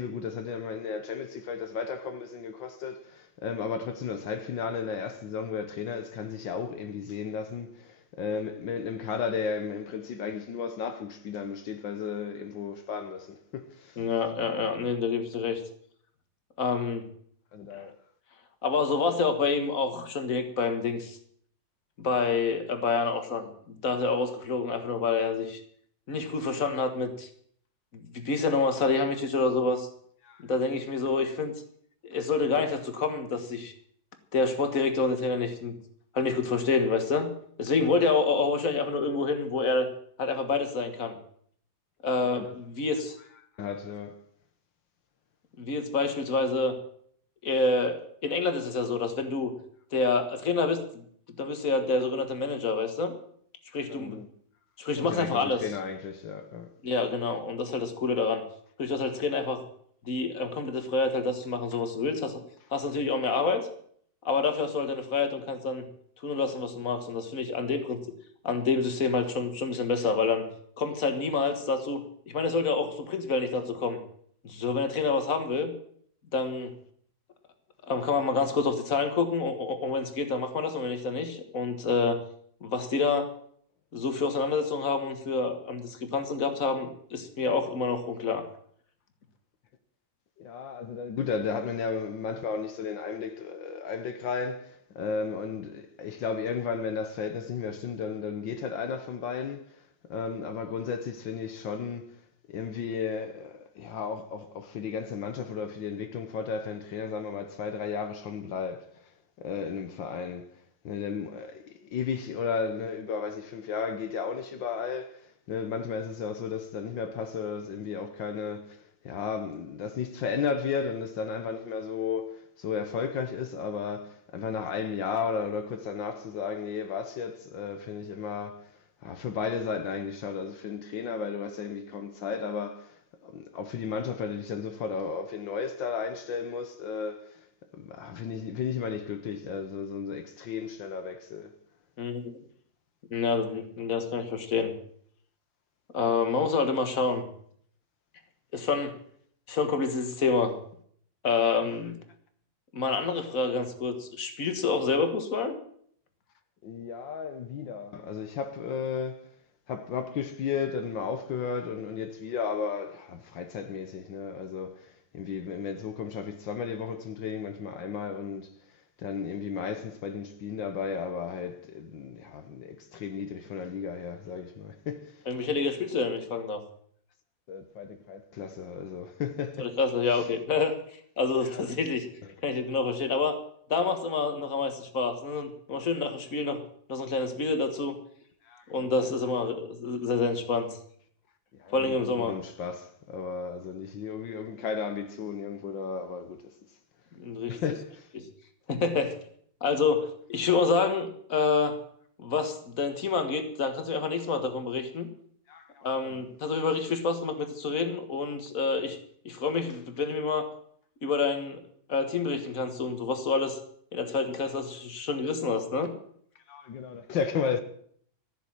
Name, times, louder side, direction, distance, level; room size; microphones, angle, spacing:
voice 1, 0.0-14.0 17.5-18.0 19.1-19.2 30.2-30.4 42.2-42.5 43.6-44.2 53.9-54.3 55.0-56.7 90.4-99.8 100.1-102.1 102.5-108.9 109.4-110.5 110.8-118.8 119.0-128.7 129.0-137.4 137.7-141.6 156.6-159.3 159.7-168.6 169.0-175.2 177.5-179.7 180.1-180.2 181.5-181.7 188.4-189.1 191.6-196.5 197.5-198.1 205.5-206.1 216.5-217.6, left 6 dB, 85° left, 1.8 m, -34 dB
voice 2, 14.0-15.6 16.6-17.1 17.7-17.9 18.6-21.2 22.0-25.6 26.1-27.3 27.9-29.9 30.4-31.5 32.0-33.7 34.3-35.7 36.1-37.3 37.6-39.9 40.2-41.2 42.0-43.2 45.6-46.7 47.4-49.5 49.9-51.0 51.4-53.1 53.7-54.2 54.8-55.6 56.8-58.4 58.8-59.6 60.1-62.4 62.7-63.6 64.3-65.8 66.2-68.0 68.4-70.5 70.8-72.0 72.3-74.0 74.4-75.7 76.3-76.7 77.9-82.2 82.6-83.3 83.9-88.5 142.0-142.3 143.1-144.8 145.9-147.3 148.5-148.9 149.5-150.6 151.2-152.0 152.7-155.6 175.3-176.6 179.6-182.1 182.4-183.4 183.7-186.6 186.9-187.9 188.7-190.8 191.7-192.3 197.2-197.6 198.7-199.2 199.6-201.8 202.2-205.1 205.8-209.0 209.3-210.5 211.0-211.6 211.9-213.6 213.9-215.9, left 4 dB, 50° left, 2.0 m, -28 dB
15.0 x 7.0 x 10.0 m
omnidirectional pair, 2.0 m